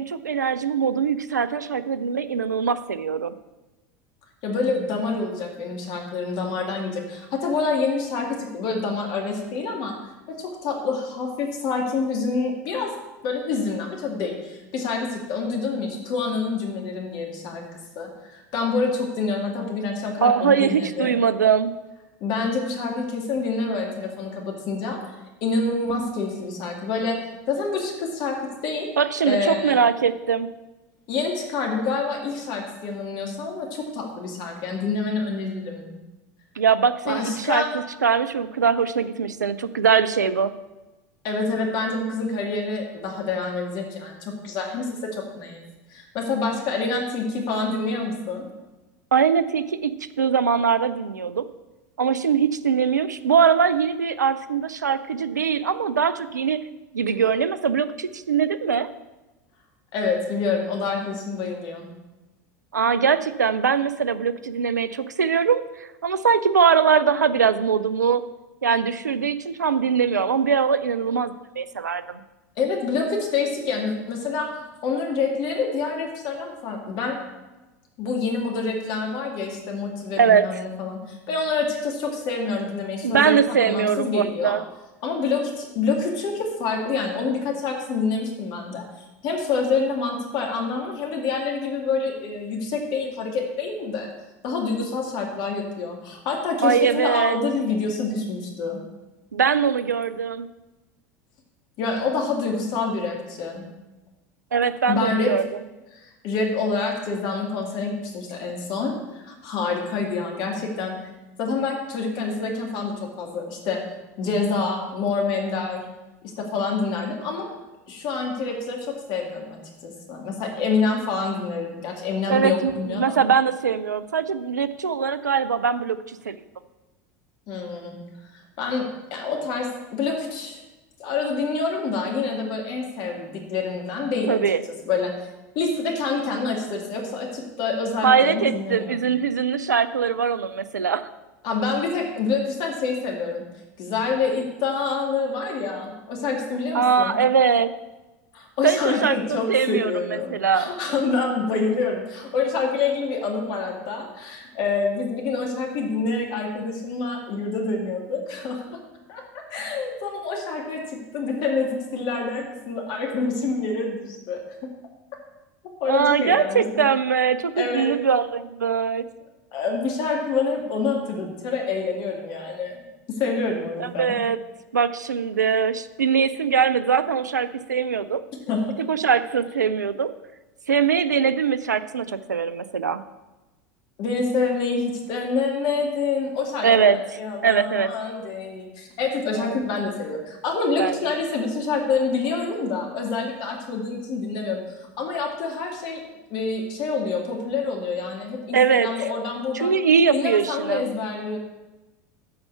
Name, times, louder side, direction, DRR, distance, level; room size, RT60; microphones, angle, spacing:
voice 1, 0.0-3.3 20.2-21.7 29.0-30.5 36.6-40.5 49.1-49.9 50.2-51.5 52.0-56.6 56.9-58.9 62.7-68.3 68.6-72.2 80.2-80.5 83.0-84.6 96.6-97.4 99.3-100.5 104.5-105.4 122.3-126.3 134.3-134.6 138.0-141.1 146.7-147.7 148.6-150.7 165.9-169.0 173.8-174.4 174.7-178.2 178.9-180.1 180.7-183.0 186.6-187.0 187.4-187.9 189.3-189.6 190.8-190.9 198.5-198.9 199.5-200.8, right 6 dB, 90° right, 14 dB, 0.4 m, -21 dB
voice 2, 4.4-9.9 10.3-12.9 13.2-21.1 22.2-25.0 25.4-27.2 27.5-28.9 29.2-29.8 31.1-35.8 37.1-37.7 41.2-45.6 45.9-48.5 59.9-61.9 72.6-74.5 74.8-77.2 78.0-84.5 85.0-88.8 89.2-94.1 94.4-98.8 101.8-103.6 104.9-105.3 105.9-111.0 111.4-113.8 114.2-115.8 116.4-117.5 117.9-123.2 127.5-128.0 128.6-130.6 131.0-134.4 134.9-135.1 135.5-139.0 141.4-143.4 143.8-147.2 148.3-158.8 159.1-159.2 159.5-164.7 165.8-166.9 167.6-167.9 169.5-174.2 178.5-178.8 184.0-194.6 195.0-196.0 196.3-199.7 200.1-201.4, left 4 dB, 55° left, 1 dB, 2.3 m, -27 dB
7.8 x 5.5 x 6.6 m, 1.1 s
hypercardioid pair, 80°, 9 cm